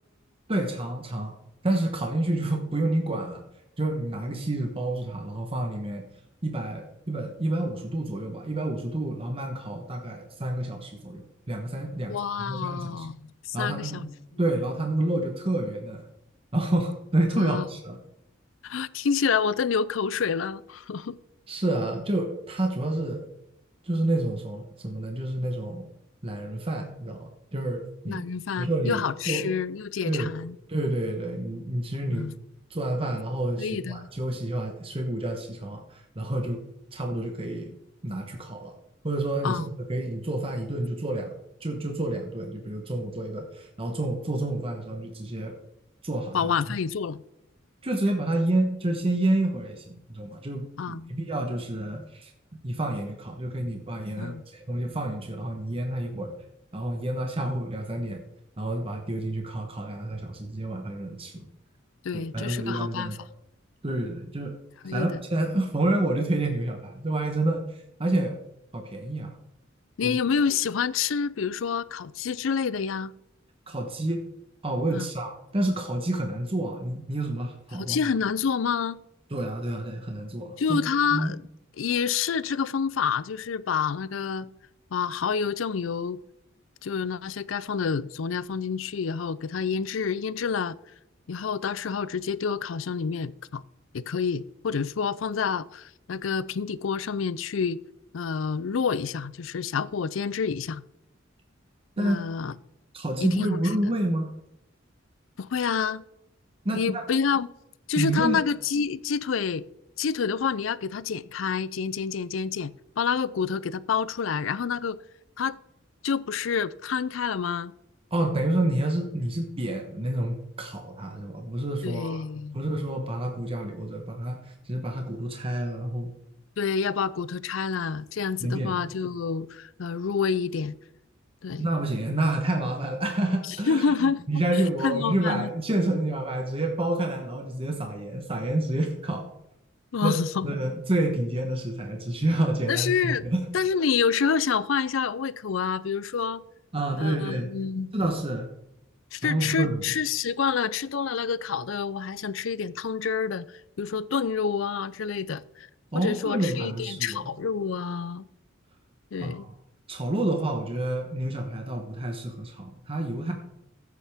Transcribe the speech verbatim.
对，长长，但是烤进去就不用你管了，就你拿一个锡纸包住它，然后放里面一百一百一百五十度左右吧，一百五十度，然后慢烤大概三个小时左右，两个三两两到三个小时，哇，然后它三个小时，对，然后它那个肉就特别嫩，然后对特别好哇，吃啊。听起来我都流口水了。是啊，就它主要是就是那种什么什么呢？就是那种懒人饭，你知道吗？就是你懒人比如说你饭又好做，吃又解对馋，对对对，你你其实你嗯，做完饭，然后洗可以的。碗休息一下，睡个午觉起床，然后就差不多就可以拿去烤了。或者说你甚啊，至可以你做饭一顿就做两就就做两顿，就比如中午做一顿，然后中午做中午饭的时候你就直接做好，把晚饭也做了就直接把它腌，就是先腌一会儿也行，你知道吗？就啊，没必要就是一放盐就烤，就可以你把盐嗯，这些东西放进去，然后你腌它一会儿，然后腌到下午两三点，然后把它丢进去烤，烤两个小时，直接晚饭就能吃了。对，对，反正我一这是个好般这样做。办法，对对对，就反可以的。正现在逢人我就推荐牛小排，这玩意真的，而且好便宜啊！我你有没有喜欢吃，比如说烤鸡之类的呀？烤鸡哦，我也吃嗯，啊，但是烤鸡很难做啊，你你有什么好烤鸡方法？很难做吗？对啊，对啊，对，很难做，就就它也是这个方法，就是把那个把蚝油、酱油，就是那些该放的佐料放进去以后，给它腌制，腌制了以后，到时候直接丢到烤箱里面烤也可以，或者说放在那个平底锅上面去呃落一下，就是小火煎制一下，但呃，烤鸡也挺不会不入好吃的。味吗？不会啊，你那那不要，就是它那个你不会鸡鸡腿，鸡腿的话，你要给它剪开，剪剪剪剪剪，把那个骨头给它剥出来，然后那个它就不是摊开了吗？哦，等于说你要是你是扁那种烤它是吧？不是说对不是说把它骨架留着，把它只是把它骨头拆了，然后对，要把骨头拆了，这样子的话扁扁。就呃入味一点。对，那不行，那太麻烦了。你相信太我，我去麻烦了。买现成的牛排，直接剥开来，然后就直接撒盐，撒盐直接烤，那是那哦，个最顶尖的食材，只需要简但单的烹是饪。但是你有时候想换一下胃口啊，比如说，啊，对对对，这嗯。倒是。然吃后或者吃吃习惯了，吃多了那个烤的，我还想吃一点汤汁儿的，比如说炖肉啊之类的，或者哦，说炖肉还能吃一点吃的。炒肉啊。对，啊，炒肉的话，我觉得牛小排倒不太适合炒，它油太。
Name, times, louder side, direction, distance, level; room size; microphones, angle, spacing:
voice 1, 0.5-1.3 1.6-3.4 3.8-6.0 6.4-12.2 12.4-13.1 13.5-14.0 14.4-16.0 16.5-18.0 21.5-23.3 23.8-25.9 26.2-28.2 28.6-29.5 30.1-30.3 30.7-32.3 32.7-36.6 36.9-37.7 38.0-38.7 39.0-39.6 39.9-41.3 41.6-45.6 46.0-46.8 47.8-52.3 52.6-56.3 56.7-58.2 58.6-61.5 62.1-63.2 63.8-64.5 64.9-68.4 68.7-69.4 70.0-70.2 73.7-74.2 74.6-78.1 79.3-80.8 81.1-81.3 102.0-102.2 102.9-104.3 106.6-107.0 108.0-108.4 118.1-122.2 122.5-124.4 124.6-126.1 128.4-128.8 131.6-139.2 140.0-140.2 140.4-143.4 146.7-147.5 147.9-148.5 149.2-149.8 155.9-157.2 159.2-159.5 159.9-163.3, right 1 dB, 30° right, 1.1 m, -29 dB
voice 2, 12.1-14.1 17.3-17.7 18.6-21.2 28.1-30.6 32.1-32.3 33.6-34.1 39.4-39.7 46.3-47.2 50.8-51.2 54.2-54.4 62.0-63.2 64.8-65.2 70.0-73.1 74.9-75.1 77.7-79.0 80.6-81.4 81.8-84.5 84.9-86.2 86.8-90.8 91.3-93.6 93.9-97.8 98.1-100.8 102.0-102.5 103.2-103.6 105.4-106.0 106.7-107.5 107.9-109.7 110.0-115.0 115.4-115.6 116.0-117.7 121.8-122.6 126.6-130.8 131.4-131.7 133.4-134.2 134.8-135.5 139.9-140.5 142.7-143.3 143.5-146.4 147.0-147.9 149.1-153.5 153.8-155.7 156.0-158.2 159.1-159.5, left 6 dB, 80° left, 0.5 m, -28 dB
14.5 x 8.3 x 3.6 m
head